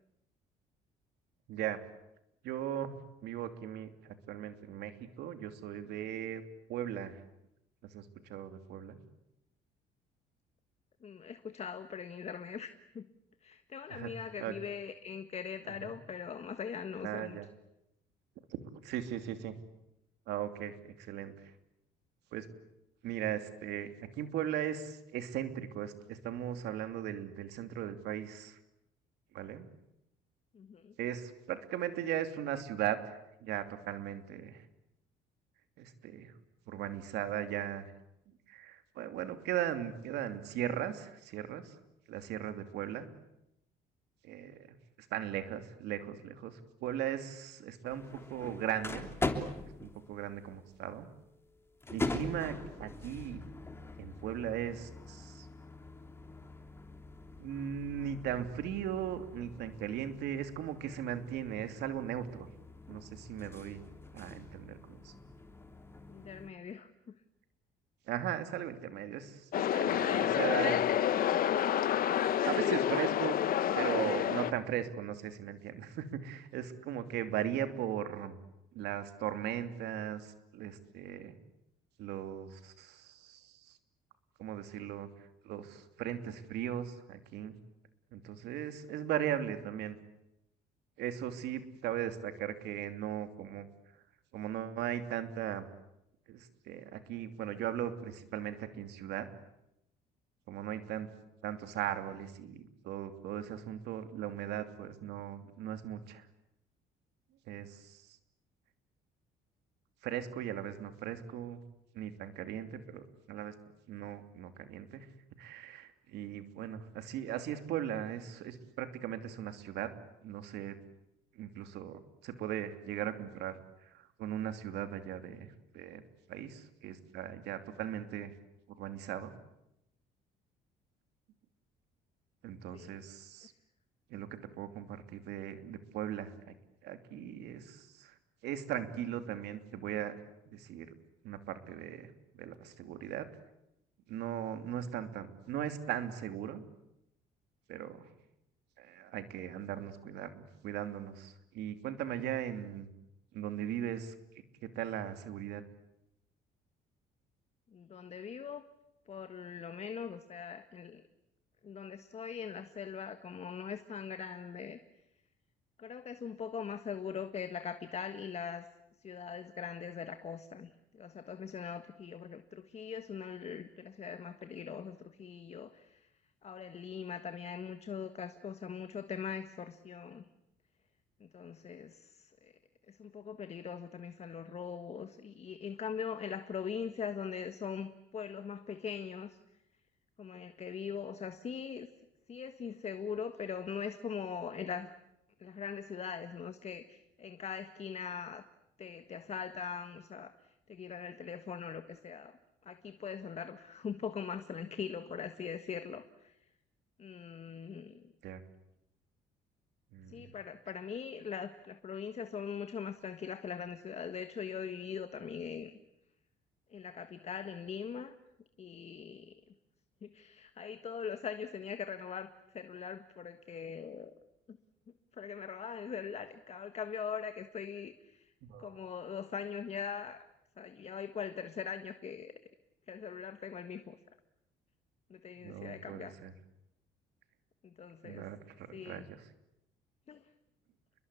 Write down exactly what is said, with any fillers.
Ya, yo vivo aquí mi- actualmente en México, yo soy de Puebla. ¿Has escuchado de Puebla? Mm, He escuchado, pero en internet. Tengo una amiga que Ah, vive en ujú. Querétaro, pero más allá no sé Ah, ya. mucho. Sí, sí, sí, sí. Ah, ok, excelente. Pues mira, este, aquí en Puebla es, es céntrico, es- estamos hablando del, del centro del país, ¿vale? Ujú. Es prácticamente ya es una ciudad ya totalmente, este, urbanizada, ya, bue- bueno, quedan, quedan sierras, sierras, las sierras de Puebla, eh, están lejas, lejos, lejos. Puebla es, está un poco grande, es un poco grande como estado. El clima aquí en Puebla es ni tan frío ni tan caliente, es como que se mantiene, es algo neutro. No sé si me doy a entender con eso. Intermedio. Ajá, es algo intermedio, es, es caliente, o sea, a veces fresco, pero no tan fresco, no sé si me entiendes. Es como que varía por las tormentas, este, los, ¿cómo decirlo? Los frentes fríos aquí. Entonces es variable también. Eso sí, cabe destacar que no, como, como no hay tanta, este, aquí, bueno, yo hablo principalmente aquí en ciudad, como no hay tan, tantos árboles y todo, todo ese asunto, la humedad pues no, no es mucha. Es fresco y a la vez no fresco, ni tan caliente, pero a la vez no, no caliente. Y bueno, así, así es Puebla, es, es prácticamente es una ciudad, no sé, incluso se puede llegar a comparar con una ciudad allá de, de país que está ya totalmente urbanizado. Sí. Entonces, es lo que te puedo compartir de, de Puebla. A- Aquí es, es tranquilo también, te voy a decir una parte de, de la seguridad. No, no es tan, tan, no es tan seguro, pero hay que andarnos cuidar, cuidándonos. Y cuéntame allá en donde vives, ¿qué, qué tal la seguridad? Donde vivo, por lo menos, o sea, en, donde estoy en la selva, como no es tan grande, creo que es un poco más seguro que la capital y las ciudades grandes de la costa. O sea, tú has mencionado Trujillo, porque Trujillo es una de las ciudades más peligrosas, Trujillo. Ahora en Lima también hay mucho, cas- o sea, mucho tema de extorsión. Entonces, eh, es un poco peligroso, también están los robos. Y, y en cambio, en las provincias donde son pueblos más pequeños, como en el que vivo, o sea, sí, sí es inseguro, pero no es como en las, en las grandes ciudades, ¿no? Es que en cada esquina te, te asaltan, o sea, te quitan el teléfono, lo que sea. Aquí puedes andar un poco más tranquilo, por así decirlo. Mm, Ya. sí, Mm, para, para mí las, las provincias son mucho más tranquilas que las grandes ciudades. De hecho, yo he vivido también en, en la capital, en Lima, y ahí todos los años tenía que renovar celular porque, porque me robaban el celular. En ca- en cambio, ahora que estoy como dos años ya, o sea, ya voy por el tercer año que, que el celular tengo el mismo, o sea, no tengo necesidad no de puede cambiar. ser. Da Entonces, sí. rayos.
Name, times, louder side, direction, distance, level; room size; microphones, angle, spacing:
voice 1, 1.5-1.8 2.4-6.4 6.7-7.2 7.9-9.0 13.9-14.1 14.4-14.6 15.8-15.9 17.0-17.5 18.8-19.6 20.3-21.3 22.3-22.5 23.0-23.9 24.2-28.6 29.3-29.6 31.0-34.6 35.8-36.3 36.7-37.9 38.5-41.7 42.1-43.1 44.2-44.7 45.1-49.1 49.8-51.1 51.9-53.4 54.0-55.5 57.4-62.5 62.9-63.8 64.1-65.1 68.1-70.8 71.9-73.4 73.7-78.4 78.7-81.3 82.0-83.8 84.4-85.1 85.4-87.6 88.1-90.0 91.0-93.7 94.3-95.7 96.3-99.3 100.5-101.1 101.4-106.2 107.5-108.1 110.0-111.6 111.9-113.5 113.9-115.1 115.4-119.9 120.2-120.8 121.3-123.6 123.9-125.5 125.7-126.0 126.3-128.3 128.8-129.3 132.4-133.5 134.1-134.3 134.5-136.3 136.8-138.1 138.4-140.2 140.5-140.9 141.2-143.3 144.1-146.6 147.7-148.1 148.8-152.9 153.3-154.1 154.6-155.6 208.2-208.4 209.9-210.3 228.4-228.7 235.4-236.3 238.0-239.2, right 10 dB, 80° right, 2.9 m, -38 dB
voice 2, 11.0-13.0 13.4-17.4 30.5-30.9 66.1-67.1 69.6-70.5 132.7-133.1 157.7-158.7 159.1-161.0 161.6-164.8 165.8-168.7 169.0-176.1 176.4-180.3 181.2-182.5 182.9-189.4 190.2-191.9 192.3-194.9 195.4-198.5 198.8-202.4 202.6-206.3 207.0-208.1 210.1-215.7 216.7-218.2 218.6-219.3 220.0-224.1 224.5-224.6 225.2-228.3 228.6-230.2 230.6-232.3 232.9-234.0 235.1-236.1 237.6-238.3 238.7-239.1 240.1-240.3, left 7 dB, 40° left, 1.6 m, -41 dB
sound 1, 47.9-66.5, left 2 dB, 15° left, 3.2 m, -43 dB
sound 2, 69.5-74.5, left 10 dB, 60° left, 1.3 m, -29 dB
30.0 x 22.5 x 8.4 m
cardioid pair, 110°, 17 cm